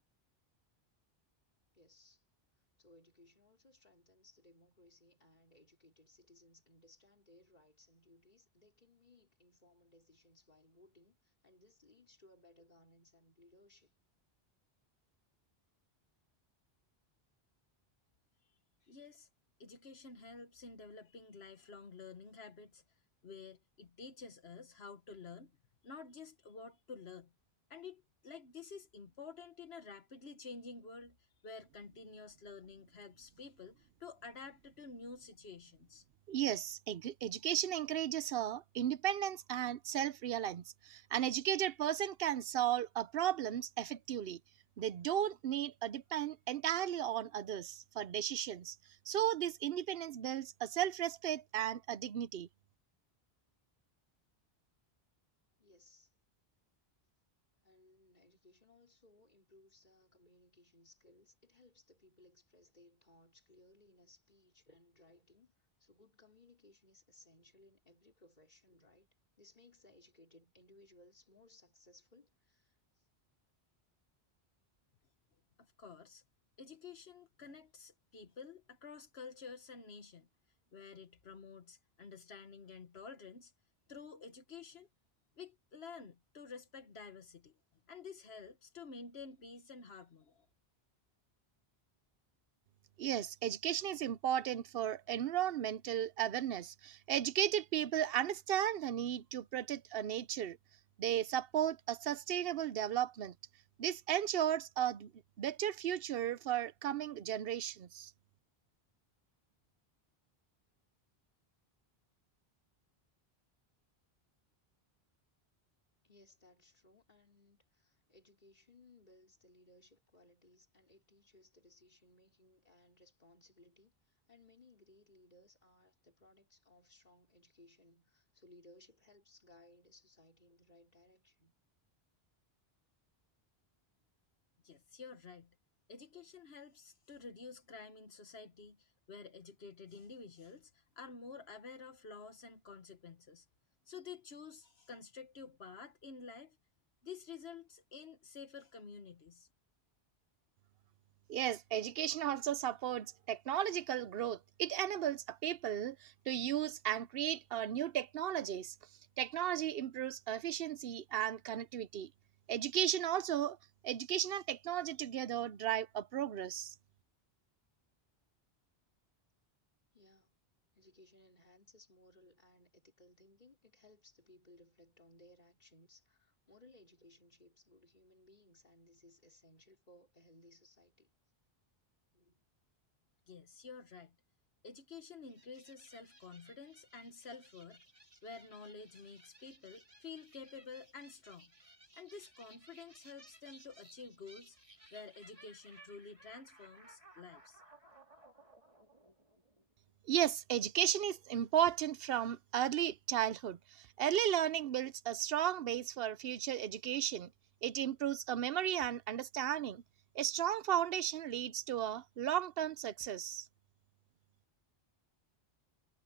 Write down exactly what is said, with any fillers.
Yes. So, education also strengthens the democracy, and educated citizens understand their rights and duties. They can make informed decisions while voting, and this leads to a better governance and leadership. Yes, education helps in developing lifelong learning habits where it teaches us how to learn, not just what to learn. And it like this is important in a rapidly changing world where continuous learning helps people to adapt to new situations. Yes, eg- education encourages uh, independence and self reliance. An educated person can solve uh, problems effectively. They don't need to depend entirely on others for decisions. So, this independence builds a self respect and a dignity. Yes. And education also improves the communication skills. It helps the people express their thoughts clearly in a speech and writing. So, good communication is essential in every profession, right? This makes the educated individuals more successful. Of course, education connects people across cultures and nation, where it promotes understanding and tolerance. Through education, we learn to respect diversity, and this helps to maintain peace and harmony. Yes, education is important for environmental awareness. Educated people understand the need to protect a nature. They support a sustainable development. This ensures a better future for coming generations. Yes, that's true. And education builds the leadership qualities, and it teaches the decision making and responsibility. And many great leaders are the products of strong education. So, leadership helps guide a society in the right direction. Yes, you're right. Education helps to reduce crime in society where educated individuals are more aware of laws and consequences. So they choose constructive path in life. This results in safer communities. Yes, education also supports technological growth. It enables a people to use and create uh, new technologies. Technology improves efficiency and connectivity. Education also, education and technology together drive a progress. Yeah, education enhances moral and ethical thinking. It helps the people reflect on their actions. Moral education shapes good human beings, and this is essential for a healthy society. Yes, you're right. Education increases self confidence and self worth, where knowledge makes people feel capable and strong. And this confidence helps them to achieve goals where education truly transforms lives. Yes, education is important from early childhood. Early learning builds a strong base for future education. It improves a memory and understanding. A strong foundation leads to a long term success.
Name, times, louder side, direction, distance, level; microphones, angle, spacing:
voice 1, 1.7-2.2 2.8-13.9 55.6-56.1 57.6-65.5 65.8-69.1 69.4-72.7 116.0-131.5 169.9-170.3 170.7-181.1 182.1-182.4, left 2 dB, 45° left, 4.5 m, -64 dB
voice 2, 18.8-19.3 19.6-22.8 23.2-25.5 25.8-27.3 27.7-36.0 75.6-76.2 76.6-80.3 80.7-83.5 83.9-84.9 85.4-87.5 87.9-90.5 134.6-135.5 135.9-143.4 143.8-146.6 147.0-149.5 183.3-184.1 184.6-187.8 188.2-191.5 191.9-194.6 194.9-197.6, left 5 dB, 90° left, 1.6 m, -51 dB
voice 3, 36.3-44.4 44.8-48.8 49.1-52.5 93.0-100.6 101.0-103.3 103.8-105.1 105.4-108.1 151.3-158.7 159.2-162.1 162.5-163.6 163.8-166.7 200.1-207.3 207.6-209.8 210.1-213.5, right 11 dB, 70° right, 0.9 m, -35 dB
sound 1, 185.3-199.9, right 1 dB, 30° right, 3.5 m, -61 dB
omnidirectional pair, 1.0 m